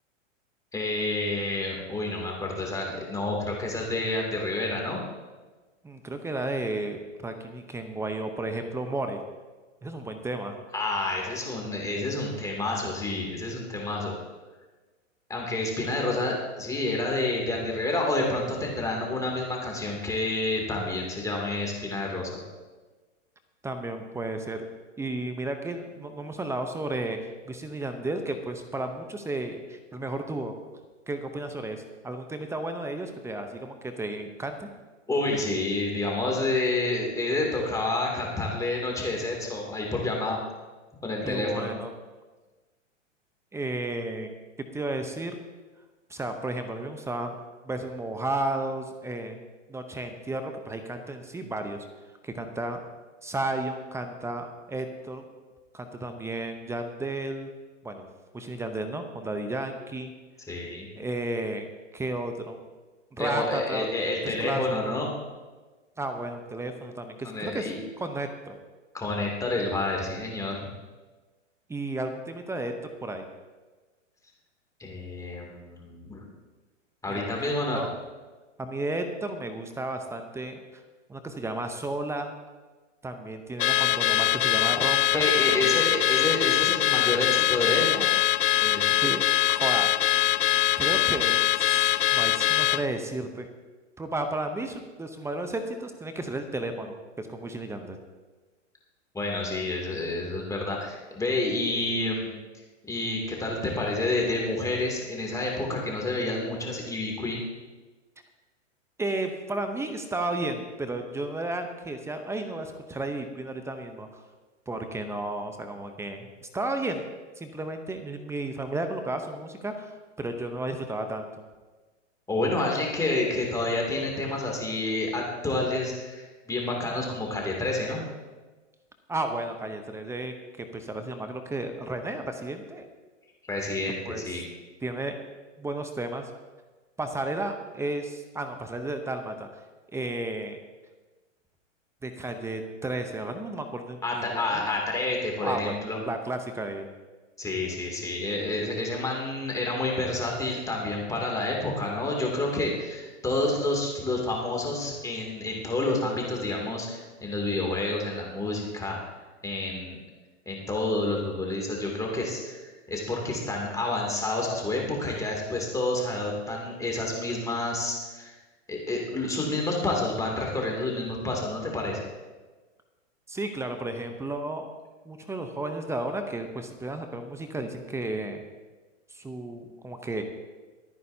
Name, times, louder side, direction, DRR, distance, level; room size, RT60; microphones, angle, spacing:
voice 1, 0.7-5.0 10.7-14.1 15.3-22.3 35.1-40.4 41.0-41.7 60.5-60.9 63.2-65.1 67.2-67.7 68.9-70.7 74.8-76.2 77.0-77.9 85.1-88.1 88.6-88.8 99.1-102.3 102.8-107.4 122.3-128.0 133.4-134.4 144.0-146.0 147.4-159.0 159.4-160.0 160.5-168.4 168.7-172.0, left 2 dB, 10° left, -1 dB, 2.7 m, -29 dB
voice 2, 5.8-9.2 9.8-10.6 23.6-24.6 25.0-30.5 31.1-34.7 41.2-41.9 43.5-44.3 44.7-45.4 46.1-47.4 47.6-49.4 49.7-51.8 52.2-52.8 53.2-55.2 55.7-57.5 57.8-58.1 58.3-60.1 61.0-62.6 63.1-63.9 64.2-64.9 66.0-67.7 68.0-68.6 71.7-73.2 77.1-77.9 78.6-80.6 81.1-82.3 83.0-85.8 89.0-89.9 90.8-93.5 94.0-98.0 109.0-114.2 114.7-117.0 117.4-121.3 129.1-132.8 134.0-134.4 134.8-135.2 135.6-136.3 137.0-139.6 139.9-140.6 142.0-144.6 145.4-146.9 173.3-178.4 179.1-180.2, right 2 dB, 5° right, 7 dB, 0.8 m, -33 dB
Car / Alarm, 83.6-92.9, left 13 dB, 80° left, 0.5 m, -23 dB
23.5 x 9.5 x 2.8 m, 1.3 s
hypercardioid pair, 120°, 38 cm